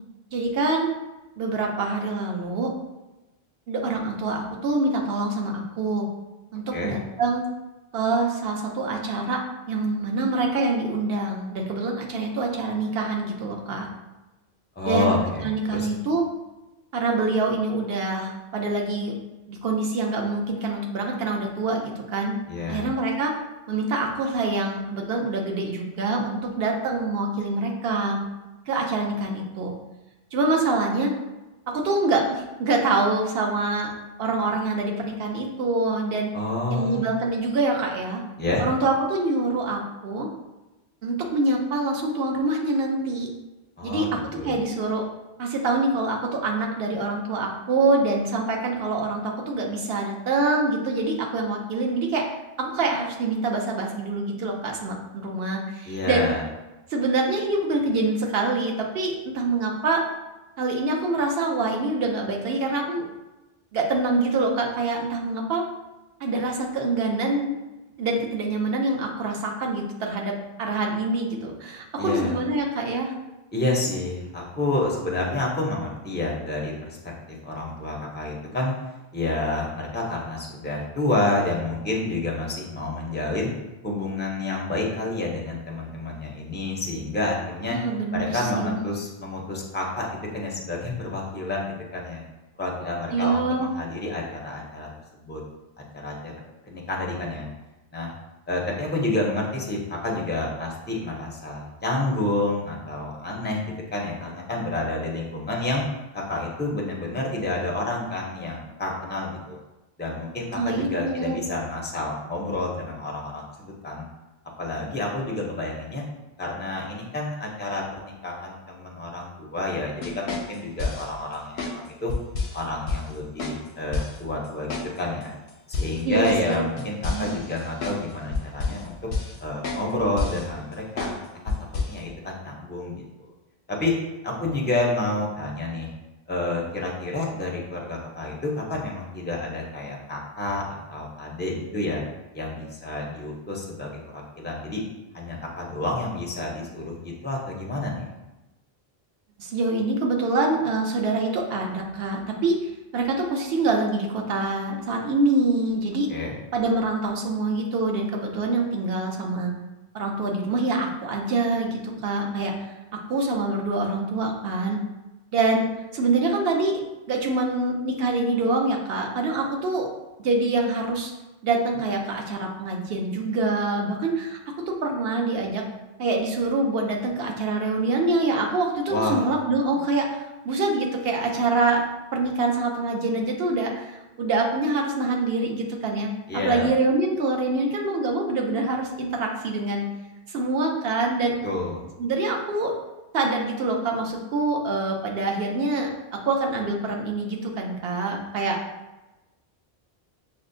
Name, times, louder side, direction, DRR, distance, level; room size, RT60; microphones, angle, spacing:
voice 1, 0.3-0.9 1.4-2.7 3.7-6.1 6.5-7.4 7.9-9.4 9.7-13.9 14.8-15.2 15.4-16.2 16.9-19.1 19.5-22.4 22.7-23.3 23.7-28.2 28.7-29.7 30.3-31.1 31.7-36.3 36.7-38.2 38.6-40.3 41.0-43.3 43.8-45.0 45.4-52.2 52.6-56.3 56.9-60.0 60.6-63.1 63.7-65.6 66.2-67.5 68.0-73.1 87.7-88.8 93.1-93.7 110.5-111.4 126.0-126.6 127.1-127.4 149.4-156.1 156.5-159.5 159.9-162.5 163.1-164.8 165.3-165.6 165.9-169.9 170.2-171.1 171.4-174.4 174.7-175.6 176.0-181.8 182.1-189.8 190.3-191.4 192.0-192.7 193.1-195.9 196.3-198.6, right 2 dB, 70° right, 1 dB, 0.8 m, -25 dB
voice 2, 14.8-15.9 22.5-22.9 36.3-37.0 38.4-38.6 43.8-44.6 55.9-56.4 72.0-72.4 73.5-77.0 77.3-78.7 79.1-83.5 83.8-87.8 88.1-92.2 92.6-95.4 96.0-96.3 96.7-97.5 97.9-98.1 98.5-105.8 106.1-109.6 110.0-114.0 114.6-116.0 116.4-122.1 122.5-124.7 125.0-125.3 125.7-128.9 129.4-131.1 131.4-131.6 131.9-133.3 133.8-133.9 134.2-135.9 136.3-142.0 142.3-144.8 145.1-148.1 156.1-156.4 178.9-179.2 186.3-186.7 191.4-191.9, left 2 dB, 15° left, -2 dB, 0.4 m, -29 dB
sound 1, 120.0-121.1 121.6-121.8 122.1-122.6 122.9-123.0 123.4-123.6 123.9-124.2 124.7-124.9 125.2-125.3 125.7-128.0 128.3-128.8 129.1-129.4 129.6-129.9 130.2-130.5 131.0-131.2 131.5-132.0, left 3 dB, 80° left, 0.8 m, -29 dB
6.0 x 2.0 x 2.6 m, 1.0 s
omnidirectional pair, 1.1 m